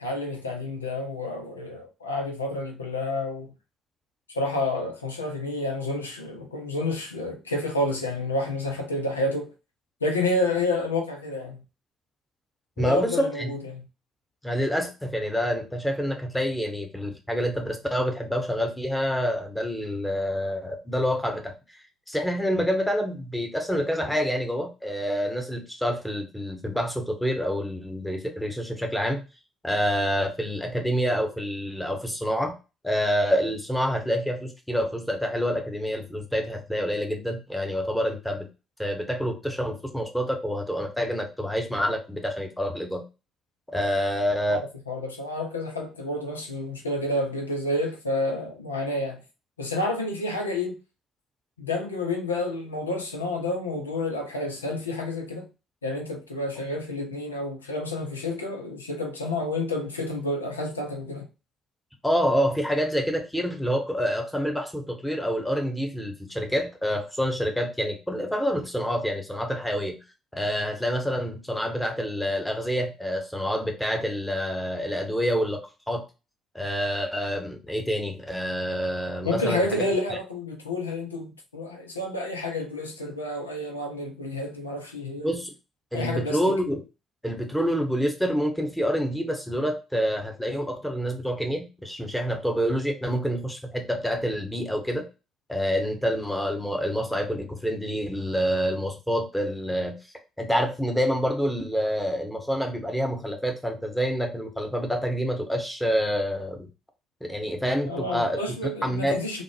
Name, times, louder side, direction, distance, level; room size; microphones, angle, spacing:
voice 1, 0.0-3.5 4.3-9.5 10.0-11.6 12.8-13.9 44.5-44.6 44.9-49.2 49.6-50.8 51.6-55.5 55.8-61.3 79.2-85.3 85.9-86.6 107.8-109.4, left 2 dB, 90° left, 0.4 m, -29 dB
voice 2, 12.8-13.5 14.4-21.5 22.1-29.2 29.6-32.5 32.8-38.5 38.8-43.0 43.7-44.6 62.0-70.0 70.3-75.6 75.9-76.0 76.5-79.8 85.2-85.5 85.9-86.8 87.2-95.1 95.5-100.0 100.4-106.7 107.2-108.4 108.8-109.2, equal, 5° left, 1.0 m, -27 dB
3.6 x 2.1 x 3.3 m
figure-of-eight pair, 45°, 0 cm